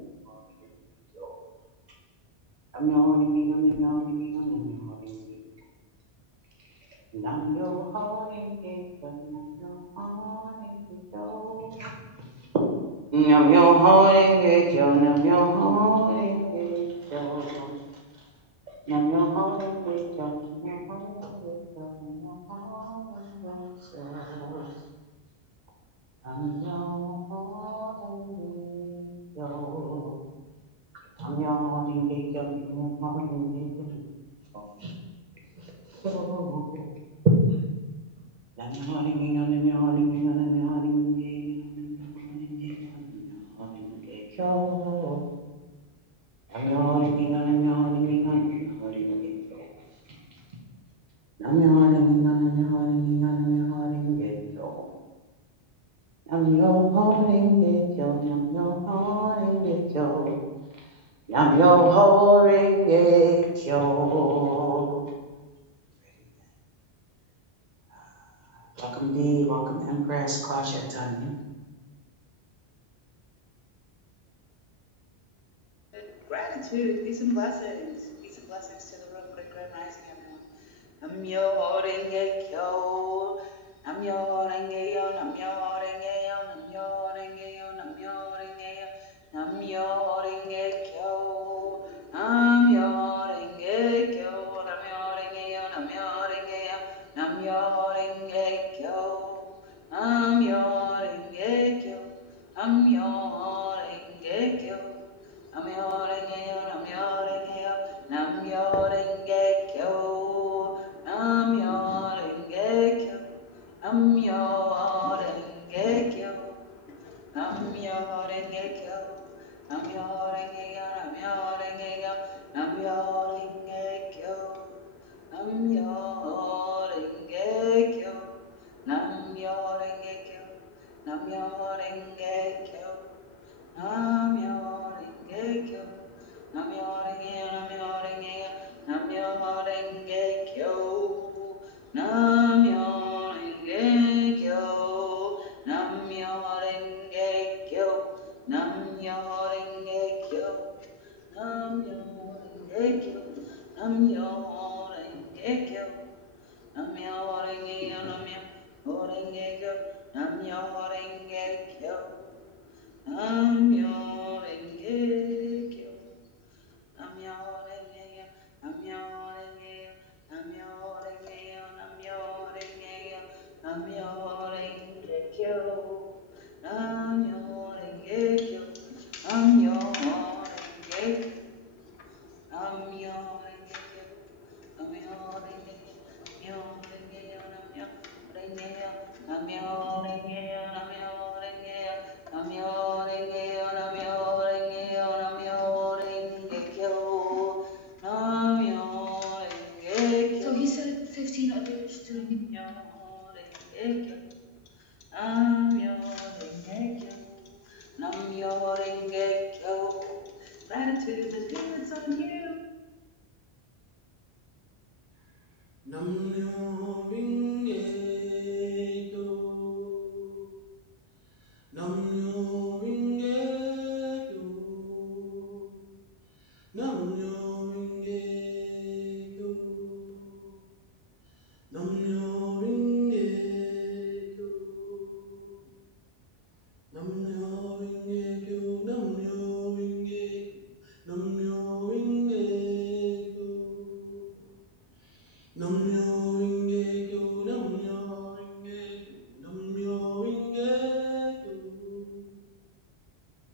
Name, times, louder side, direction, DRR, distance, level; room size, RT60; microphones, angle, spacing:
voice 1, 2.7-5.3 7.1-10.8 11.1-11.9 13.1-17.7 18.9-23.7 23.9-24.7 26.2-30.1 31.2-34.0 34.5-34.9 35.9-36.9 37.3-37.4 38.6-45.3 46.5-49.7 51.4-54.7 56.3-60.3 61.3-65.1 67.9-68.0 68.8-71.3, right 2 dB, 45° right, 0 dB, 0.8 m, -24 dB
voice 2, 75.9-80.4 81.0-83.5 83.8-88.9 89.3-102.0 102.6-133.2 133.5-141.6 141.9-150.6 151.0-156.1 156.6-158.4 158.8-159.8 160.1-162.3 163.0-166.0 167.0-168.2 168.6-169.9 170.3-173.3 173.6-176.1 176.6-181.4 181.8-182.2 182.5-197.7 198.0-202.3 202.5-204.2 205.1-207.4 207.7-212.6, left 4 dB, 70° left, 3 dB, 0.8 m, -30 dB
voice 3, 215.8-220.5 221.7-225.7 226.5-230.6 231.7-235.5 236.9-244.5 245.0-252.4, equal, 15° right, -6 dB, 1.1 m, -32 dB
5.4 x 3.0 x 3.1 m, 1.2 s
omnidirectional pair, 1.1 m